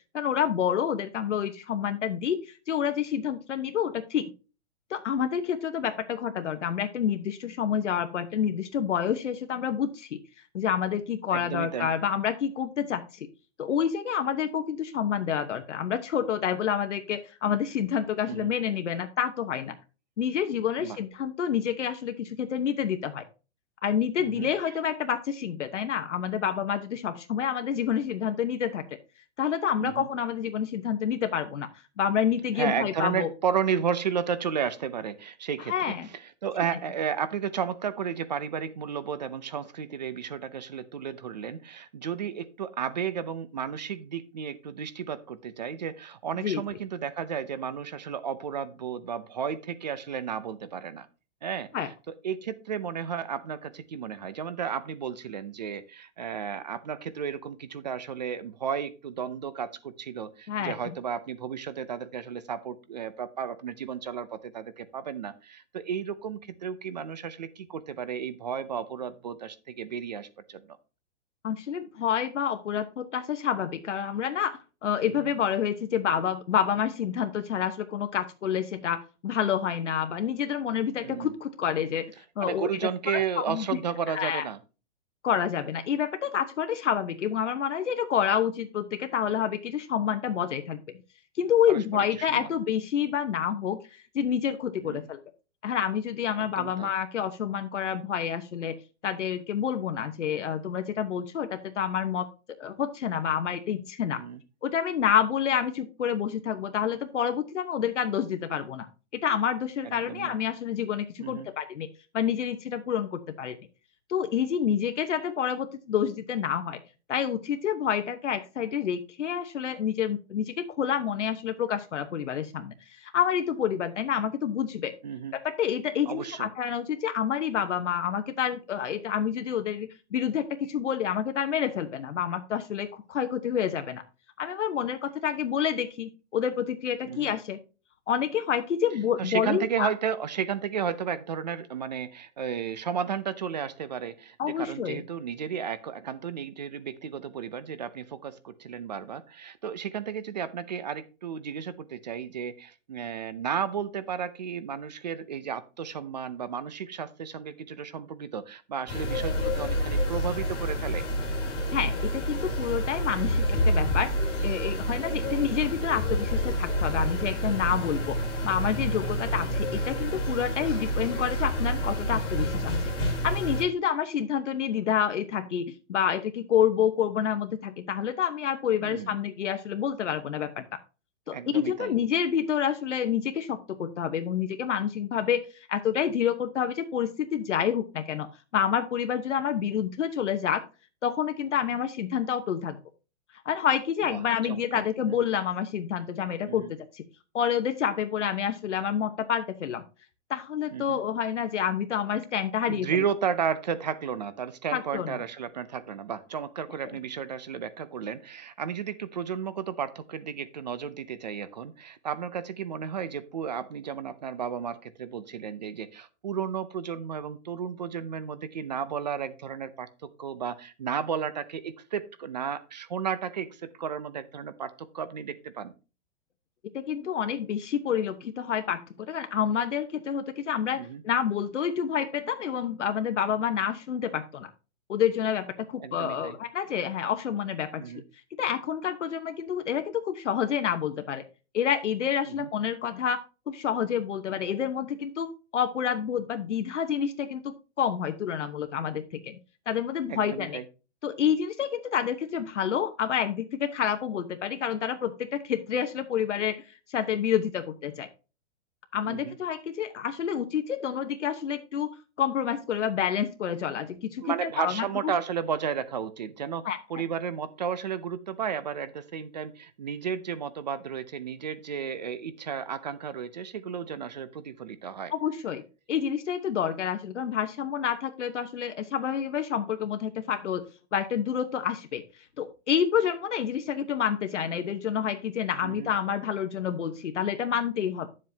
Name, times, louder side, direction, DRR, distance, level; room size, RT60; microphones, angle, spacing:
voice 1, 0.1-4.3 4.9-10.2 10.5-13.3 13.6-19.7 20.2-23.3 23.8-29.0 29.4-31.7 32.0-33.3 35.7-36.1 46.4-46.6 51.7-51.9 60.5-60.7 71.4-82.7 83.1-83.7 84.1-84.5 85.2-90.8 91.4-95.2 95.6-98.8 99.0-102.3 102.6-104.2 104.6-108.9 109.1-111.9 112.1-113.6 114.1-116.8 117.1-124.9 125.3-134.0 134.4-137.6 138.1-139.9 144.4-145.0 161.7-164.1 164.4-168.2 168.4-172.9 173.2-180.7 181.3-188.3 188.5-190.6 191.0-192.8 193.4-197.0 197.3-199.8 200.3-202.9 204.7-205.2 226.7-234.5 234.9-237.8 238.4-241.2 241.5-243.2 243.5-249.4 249.7-250.6 251.0-258.1 258.9-261.9 262.2-265.1 266.6-266.8 275.1-275.6 275.9-280.6 280.9-282.0 282.4-288.1, left 9 dB, 70° left, 7 dB, 1.1 m, -28 dB
voice 2, 11.3-11.9 18.3-18.5 20.8-21.0 24.2-24.5 29.8-30.1 32.6-36.0 36.4-51.1 51.4-51.9 52.2-70.8 75.0-75.3 81.0-81.3 82.4-84.6 91.7-92.5 94.8-95.1 96.4-96.9 104.2-104.4 109.8-110.3 111.2-111.5 125.0-125.3 126.1-126.5 137.1-137.3 139.2-161.0 165.1-165.4 169.2-169.3 178.8-179.1 181.3-181.9 194.1-195.1 196.5-196.7 200.7-201.0 202.7-225.7 230.7-231.0 235.8-236.4 237.8-238.0 242.3-242.5 250.1-250.6 259.0-259.4 264.2-275.1 285.6-285.9, right 7 dB, 35° right, 15 dB, 0.6 m, -33 dB
sound 1, 158.9-173.6, equal, 10° left, 1.7 m, -28 dB
9.8 x 7.4 x 2.7 m, 0.32 s
hypercardioid pair, 175°, 37 cm